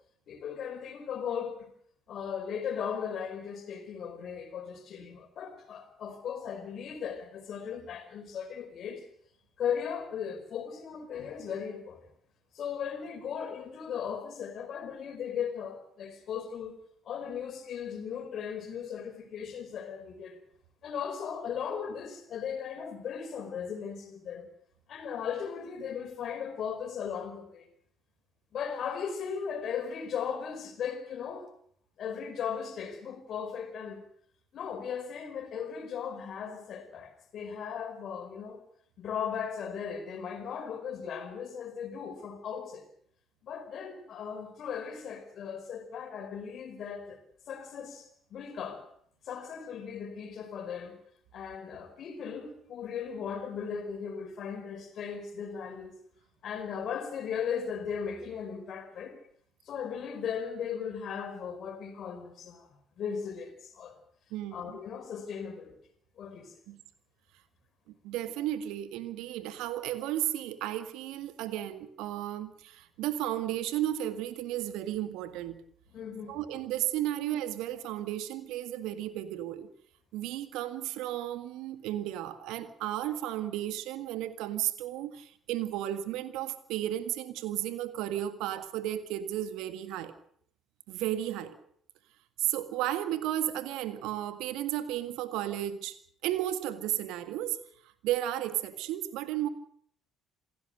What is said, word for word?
People can think about uh, later down the line just taking a break or just chilling. But uh, of course, I believe that at a certain time and certain age, career uh, focusing on career is very important. So when they go into the office setup, I believe they get uh, exposed to all the new skills, new trends, new certifications that are needed, and also along with this, uh, they kind of build some resilience with them, and uh, ultimately they will find a purpose along the way. But are we saying that every job is like, you know, every job is textbook perfect? And no, we are saying that every job has setbacks. They have, uh, you know, drawbacks are there. They might not look as glamorous as they do from outside. But then, uh, through every set, uh, setback, I believe that success will come. Success will be the teacher for them. And uh, people who really want to build a career will find their strengths, their values, and uh, once they realize that they're making an impact, right? So I believe then they will have uh, what we call this uh, resilience or Hmm. uh, you know sustainability. What do you say? Definitely, indeed. However, see, I feel again, um, the foundation of everything is very important. So, Mm-hmm. in this scenario as well, foundation plays a very big role. We come from India, and our foundation, when it comes to involvement of parents in choosing a career path for their kids, is very high. Very high. So why? Because again, uh, parents are paying for college. In most of the scenarios, there are exceptions, but in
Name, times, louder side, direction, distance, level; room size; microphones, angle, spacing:
voice 1, 0.3-1.7 2.1-9.1 9.6-12.0 12.5-16.8 17.0-20.4 20.8-24.5 24.9-27.7 28.5-31.5 32.0-34.0 34.5-38.6 39.0-42.8 43.4-47.2 47.5-48.8 49.2-51.0 51.3-56.0 56.4-59.2 59.7-64.0 64.5-65.8 66.2-66.6 75.9-76.4, left 7 dB, 50° left, 4.9 m, -37 dB
voice 2, 64.3-64.8 66.7-66.8 68.0-75.6 76.3-79.7 80.1-90.1 90.9-91.6 92.4-96.0 96.2-97.6 98.0-99.5, right 13 dB, 65° right, 1.7 m, -33 dB
27.5 x 16.0 x 6.7 m
figure-of-eight pair, 50°, 0 cm